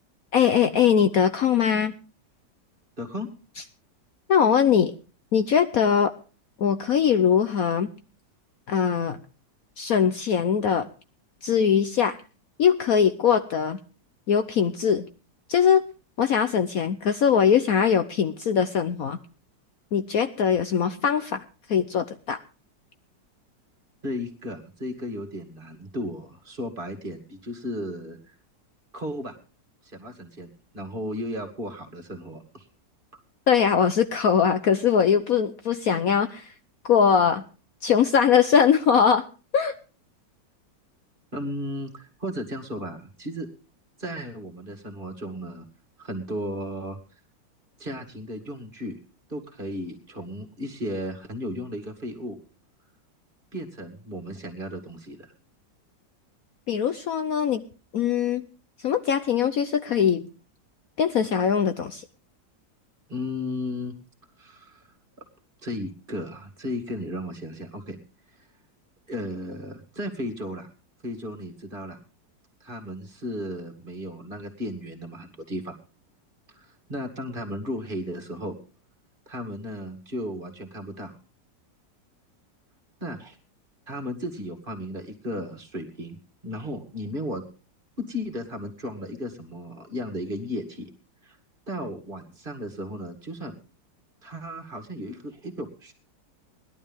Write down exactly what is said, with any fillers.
哎哎哎，你得空吗？得空？那我问你，你觉得我可以如何呃省钱的之余下，又可以过得有品质？就是我想要省钱，可是我又想要有品质的生活，你觉得有什么方法可以做得到？这一个这一个有点难度哦。说白点，你就是抠吧，想要省钱，然后又要过好的生活。对呀，我是抠啊，可是我又不不想要过穷酸的生活。嗯，或者这样说吧，其实，在我们的生活中呢，很多家庭的用具都可以从一些很有用的一个废物，变成我们想要的东西的。比如说呢，你嗯，什么家庭用具是可以变成想要用的东西？嗯，这一个啊这一个你让我想想，OK。呃，在非洲啦，非洲你知道啦，他们是没有那个电源的嘛，很多地方。那当他们入黑的时候，他们呢就完全看不到。那他们自己有发明了一个水瓶，然后里面我不记得他们装了一个什么样的一个液体。到晚上的时候呢，就算它好像有一个一种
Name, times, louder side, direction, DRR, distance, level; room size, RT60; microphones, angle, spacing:
voice 1, 0.3-1.9 4.3-4.9 5.3-6.1 6.6-7.9 8.7-9.2 9.8-10.9 11.4-12.2 12.6-13.8 14.3-15.1 15.5-15.8 16.2-19.2 19.9-21.4 21.7-22.4 33.5-36.5 36.9-37.4 37.8-39.3 39.5-39.7 56.7-57.6 57.9-58.5 58.8-60.3 61.0-62.0, left 7 dB, 60° left, 10 dB, 1.1 m, -21 dB
voice 2, 3.0-3.3 24.0-28.4 28.9-29.3 29.8-30.5 30.7-32.7 41.3-43.5 44.0-45.7 46.0-47.0 47.8-49.0 49.3-52.4 53.5-55.3 63.1-63.9 64.4-64.9 65.6-68.0 69.1-70.7 71.0-72.0 72.6-75.8 76.5-78.5 79.3-81.2 83.0-83.4 83.9-86.2 86.4-87.4 88.0-90.9 91.2-91.4 91.7-93.5 94.2-95.9, left 1 dB, 30° right, 3 dB, 2.4 m, -34 dB
20.5 x 12.0 x 3.6 m, 0.36 s
omnidirectional pair, 1.9 m